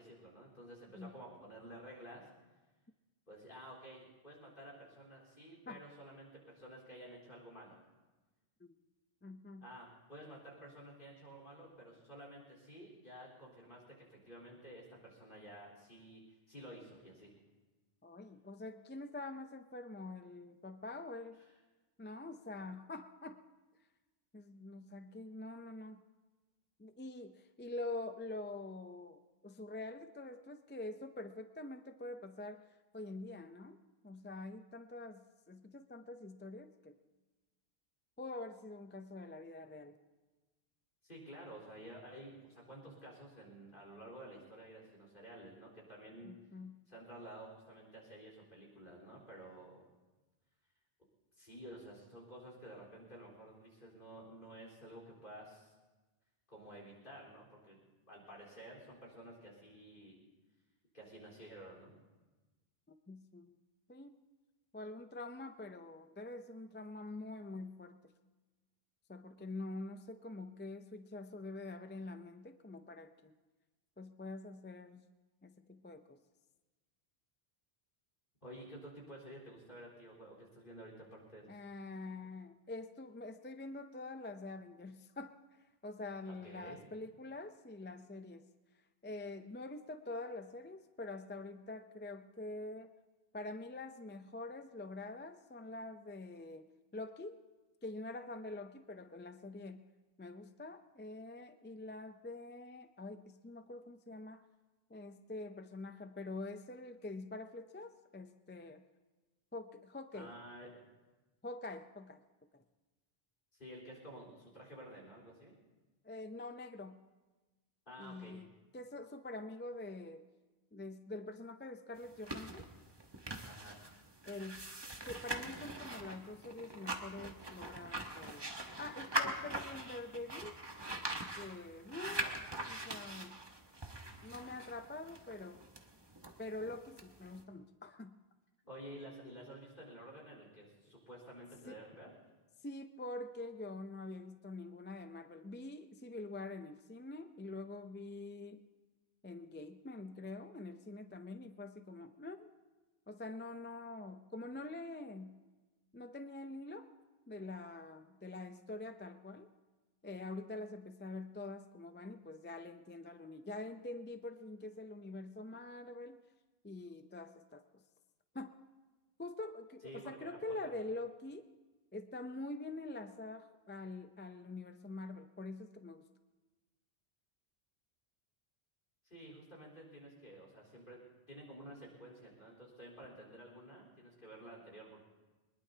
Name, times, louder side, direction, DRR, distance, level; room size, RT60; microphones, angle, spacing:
voice 1, 0.0-2.3 3.3-7.8 9.6-16.2 16.5-17.3 41.0-46.3 46.9-49.9 51.4-55.7 56.5-57.8 58.1-60.2 60.9-62.0 78.4-81.5 86.3-86.8 110.1-110.7 113.5-115.5 117.9-118.4 123.4-123.8 138.6-142.1 169.8-170.6 179.0-181.0 181.3-185.0, right 1 dB, 50° left, -2 dB, 4.3 m, -52 dB
voice 2, 9.2-9.7 18.0-21.4 22.0-23.4 24.3-26.0 26.8-32.7 32.9-33.8 34.0-37.0 38.2-40.0 46.2-46.8 62.9-63.6 63.9-64.2 64.7-68.0 69.1-73.3 74.0-75.0 75.4-76.2 81.5-85.4 85.8-88.5 89.0-92.9 93.3-96.7 96.9-97.4 97.8-99.9 100.2-104.4 104.9-108.8 109.5-110.3 111.4-112.2 112.5-112.6 116.0-117.0 118.0-120.2 120.7-122.7 124.2-124.7 125.0-128.5 128.8-130.6 131.4-132.3 132.7-133.4 134.2-135.6 136.4-138.2 141.7-141.8 142.6-148.7 149.2-152.5 153.1-155.4 155.9-156.9 157.3-159.5 160.0-166.2 166.6-167.8 168.3-168.6 169.2-171.5 171.9-176.0, left 2 dB, 15° left, 8 dB, 0.4 m, -46 dB
sound 1, 122.0-137.4, right 1 dB, 25° right, 1.2 m, -43 dB
22.5 x 20.5 x 2.8 m, 1.2 s
omnidirectional pair, 1.1 m